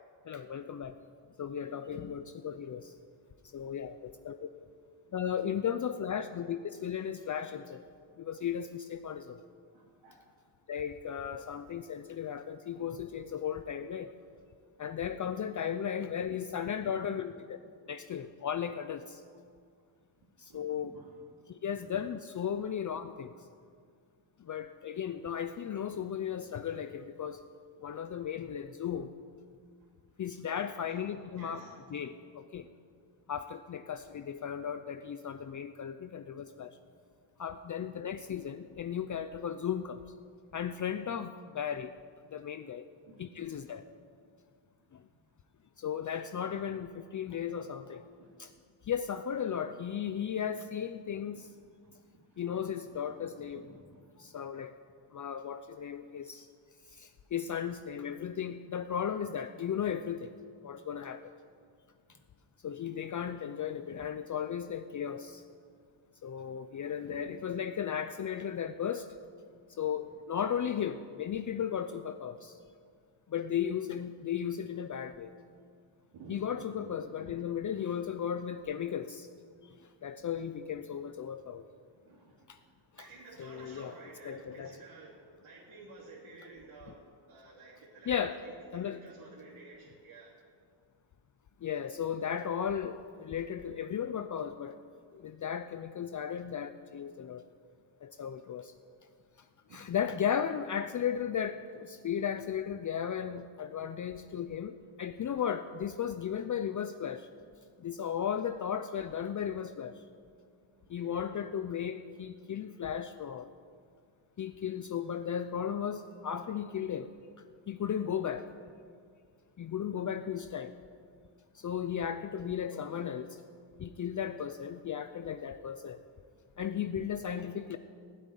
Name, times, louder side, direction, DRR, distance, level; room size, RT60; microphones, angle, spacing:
voice 1, 0.3-1.0 1.4-2.9 3.5-4.7 5.1-7.8 8.2-9.4 10.7-14.1 14.8-17.6 17.9-19.2 20.4-20.9 21.5-23.3 24.4-27.4 27.8-29.1 30.2-31.6 31.9-32.7 33.3-36.8 37.4-40.0 40.5-41.9 42.3-42.9 43.2-43.8 44.9-45.0 45.8-48.1 48.4-48.5 48.8-51.5 52.4-53.7 54.2-54.7 55.1-56.5 56.9-60.3 60.6-61.3 62.6-65.4 66.2-69.1 69.7-72.6 73.3-75.3 76.3-79.3 79.6-81.7 82.5-82.6 83.4-83.9 84.2-84.8 88.1-88.4 88.7-89.0 91.6-94.8 95.1-97.4 98.0-98.7 99.7-107.3 107.8-110.0 110.9-113.5 114.4-117.1 117.7-118.5 119.6-120.7 121.5-123.4 123.8-126.0 126.6-127.8, left 8 dB, 40° left, 10 dB, 0.6 m, -35 dB
voice 2, 9.7-10.2 17.1-17.2 20.4-21.1 22.6-22.7 24.5-24.6 30.9-31.7 43.0-43.6 48.1-48.3 49.5-49.6 49.9-50.0 51.1-51.2 51.8-52.6 53.1-53.2 53.5-54.0 54.4-54.5 62.1-62.2 67.1-67.3 70.0-70.1 76.1-76.9 77.2-77.4 82.0-90.3 99.7-99.9 110.7-111.3 127.3-127.4, right 3 dB, 75° right, -5 dB, 3.2 m, -53 dB
16.0 x 8.4 x 9.8 m, 2.2 s
cardioid pair, 110°, 48 cm